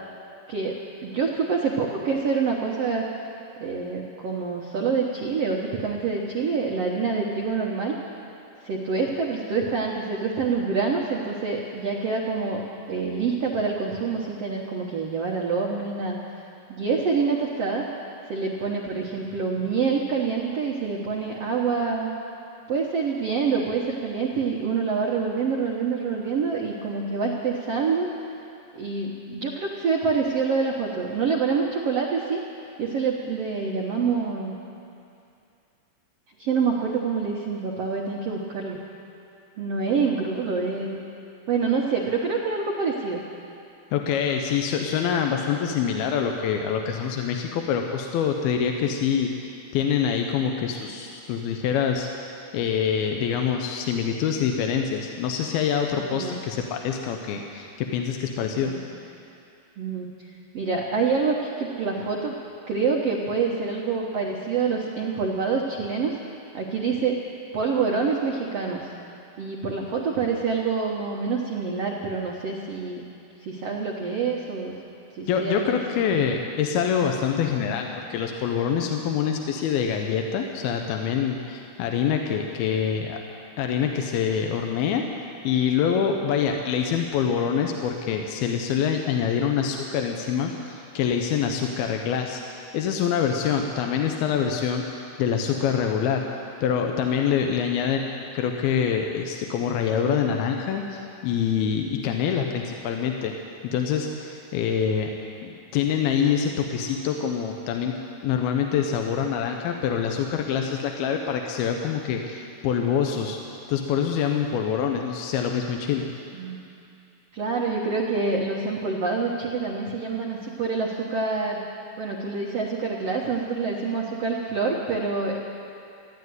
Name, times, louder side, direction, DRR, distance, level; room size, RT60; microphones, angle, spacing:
voice 1, 0.5-3.1 3.6-7.9 8.6-12.6 12.9-16.2 16.7-17.9 18.3-22.1 22.7-28.1 28.7-32.4 32.8-34.6 36.4-38.8 39.6-41.0 41.5-43.2 56.1-56.4 58.6-58.8 59.8-60.1 60.5-62.4 62.7-66.2 66.5-67.2 67.5-68.9 69.4-73.1 73.4-74.8 75.2-76.0 116.3-116.6 117.3-121.6 122.0-125.4, right 5 dB, 85° right, -2 dB, 1.3 m, -26 dB
voice 2, 43.9-52.1 52.5-58.7 75.3-83.2 83.6-85.1 85.4-96.2 96.6-103.3 103.6-105.1 105.4-108.0 108.2-113.4 113.7-116.1, left 7 dB, 80° left, 3 dB, 2.6 m, -25 dB
14.5 x 10.5 x 9.4 m, 2.6 s
omnidirectional pair, 4.5 m